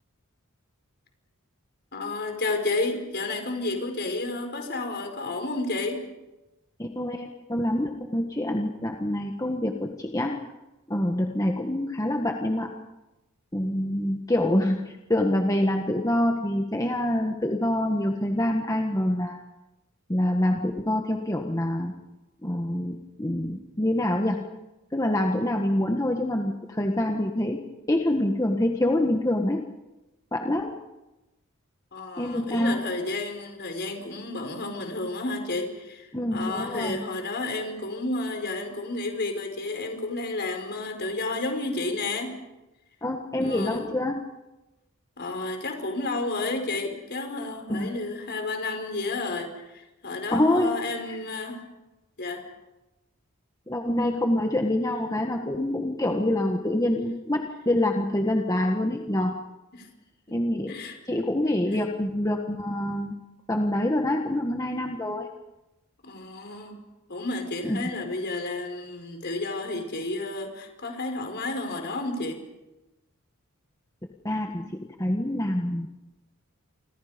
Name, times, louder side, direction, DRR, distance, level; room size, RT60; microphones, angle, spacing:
voice 1, 1.9-6.1 31.9-42.4 43.4-43.9 45.2-51.6 52.2-52.4 59.7-59.9 60.7-61.0 61.7-61.8 66.0-66.8 67.1-72.4, left 2 dB, 50° left, 5 dB, 5.4 m, -31 dB
voice 2, 6.8-10.4 10.9-12.7 13.5-19.4 20.1-21.9 22.4-24.4 24.9-27.6 27.9-29.6 30.3-30.7 32.2-32.8 36.1-37.0 43.0-44.2 47.7-47.9 50.3-50.7 51.1-51.2 53.7-59.4 60.3-60.7 61.1-63.2 63.5-65.3 67.6-67.8 74.2-75.9, left 1 dB, 15° left, 2 dB, 1.6 m, -26 dB
29.5 x 26.0 x 5.3 m, 1.0 s
head